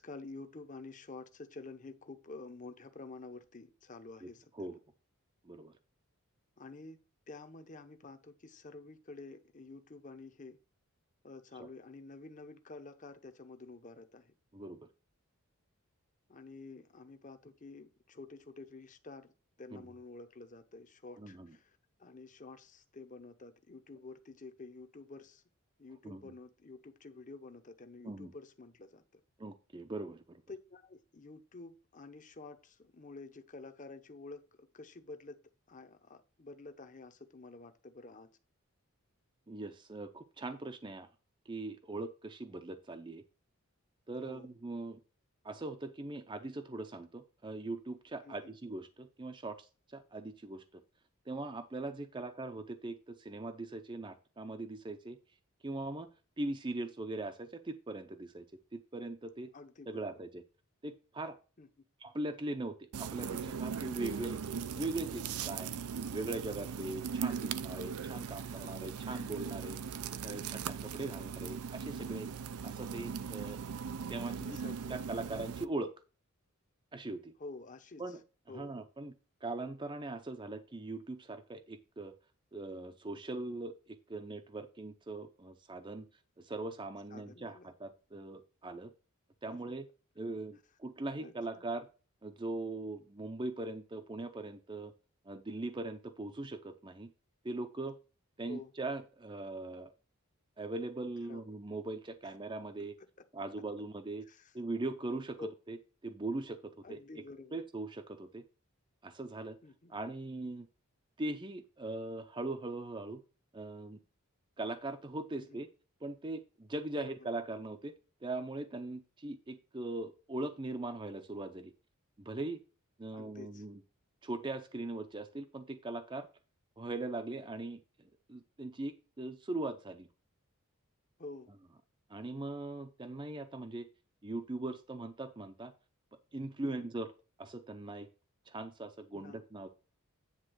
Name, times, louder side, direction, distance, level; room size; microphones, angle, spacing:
voice 1, 0.0-4.7 6.6-7.0 7.3-10.6 11.2-14.3 16.3-19.3 19.6-25.4 25.8-29.2 30.5-38.3 44.2-44.5 48.2-48.5 52.1-52.3 59.5-60.1 61.6-61.7 68.5-69.1 74.4-75.0 77.4-78.2 78.5-78.8 87.1-87.7 89.5-89.8 91.2-91.6 98.5-98.7 101.2-101.4 104.3-104.5 105.4-105.5 106.8-107.6 109.6-109.9 115.4-115.6 116.9-117.3 123.1-123.7 131.2-131.5 136.6-136.9 139.1-139.4, left 3 dB, 35° left, 0.9 m, -50 dB
voice 2, 21.2-21.5 26.0-26.3 28.0-28.3 29.4-30.4 39.5-41.1 41.5-43.2 44.1-45.0 45.4-50.8 51.3-55.2 55.6-56.1 56.4-58.4 58.7-59.5 59.9-60.4 60.8-61.4 62.0-64.4 64.8-65.7 66.1-69.8 70.2-72.3 72.6-73.6 74.1-74.5 74.9-75.9 76.9-77.3 78.0-78.2 78.5-79.1 79.4-82.1 82.5-86.1 86.4-88.9 89.4-89.9 90.2-91.9 92.2-94.9 95.3-97.1 97.4-98.0 98.4-99.9 100.6-102.9 103.3-104.3 104.5-105.8 106.0-107.0 107.5-108.4 109.0-109.6 109.9-110.7 111.2-113.2 113.5-114.0 114.6-115.7 116.0-117.9 118.2-121.7 122.2-122.6 123.0-123.8 124.2-126.3 126.8-130.1 132.1-133.9 134.2-135.7 136.1-137.1 137.4-138.1 138.5-139.7, right 2 dB, 20° right, 0.6 m, -40 dB
sound 1, 62.9-75.6, right 6 dB, 85° right, 0.5 m, -39 dB
9.8 x 3.5 x 6.3 m
head